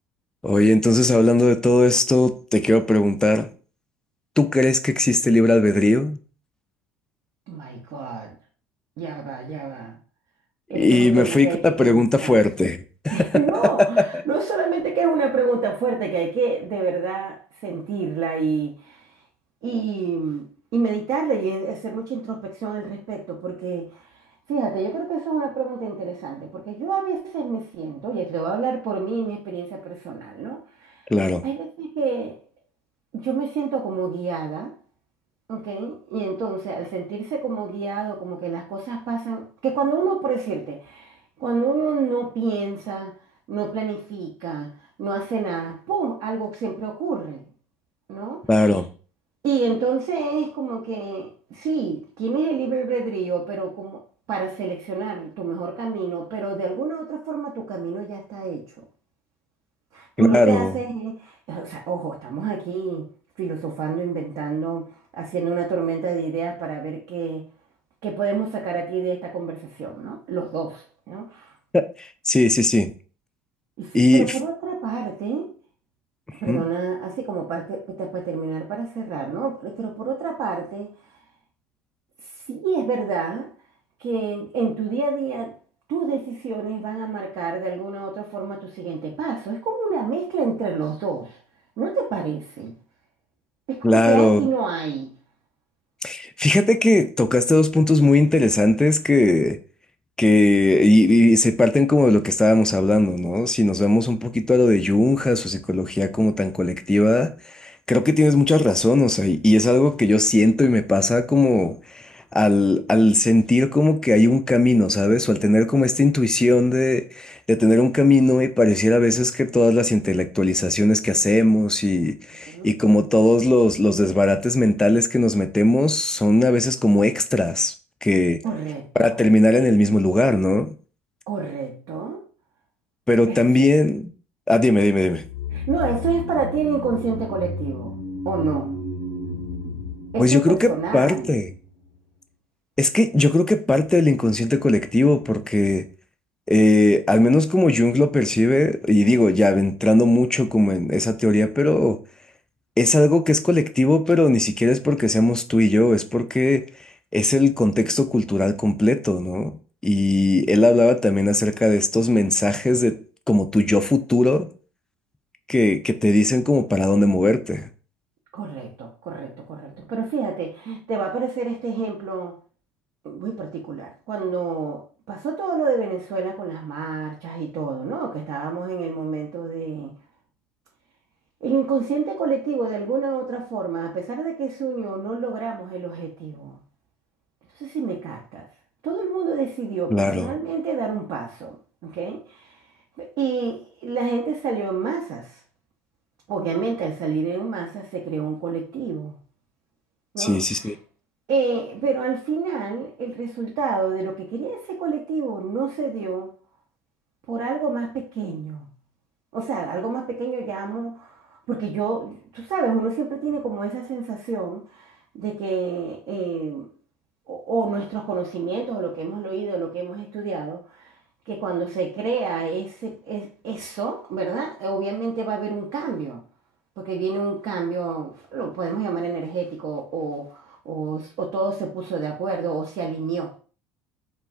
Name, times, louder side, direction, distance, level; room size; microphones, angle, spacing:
voice 1, 0.4-3.5 4.4-6.2 10.7-13.2 13.8-14.0 31.1-31.4 48.5-48.9 60.2-60.7 71.7-72.9 73.9-74.3 76.5-76.7 93.8-94.4 96.0-99.6 100.2-127.7 128.0-128.4 129.0-130.7 133.1-134.0 134.5-135.2 140.2-141.5 142.8-145.8 146.5-152.0 152.8-156.6 157.1-159.5 159.8-162.9 163.3-164.5 165.5-167.7 189.9-190.3 200.2-200.7, left 2 dB, 10° left, 0.3 m, -18 dB
voice 2, 7.5-8.3 9.0-10.0 10.7-12.4 13.1-19.1 19.6-24.2 24.5-31.0 31.4-32.4 33.1-34.8 35.5-43.1 43.5-47.5 48.1-48.8 49.4-54.0 54.3-58.7 59.9-63.1 63.4-67.4 68.0-71.5 73.8-75.5 76.3-80.9 82.5-83.5 84.0-85.6 85.9-91.4 91.8-92.7 93.7-95.1 122.5-122.8 128.4-129.2 131.3-132.2 133.3-133.5 135.5-138.0 138.3-138.8 140.1-141.3 168.3-172.4 173.0-179.9 181.4-186.6 187.5-188.5 188.8-191.6 191.8-192.6 193.0-195.4 196.3-199.2 200.1-200.7 201.3-206.3 207.3-208.6 209.3-216.7 217.3-220.9 221.3-226.2 226.8-233.4, right 5 dB, 60° right, 0.5 m, -27 dB
sound 1, 135.2-141.6 141.8-141.9, left 3 dB, 80° left, 0.5 m, -32 dB
2.3 x 2.1 x 3.5 m
hypercardioid pair, 70°, 8 cm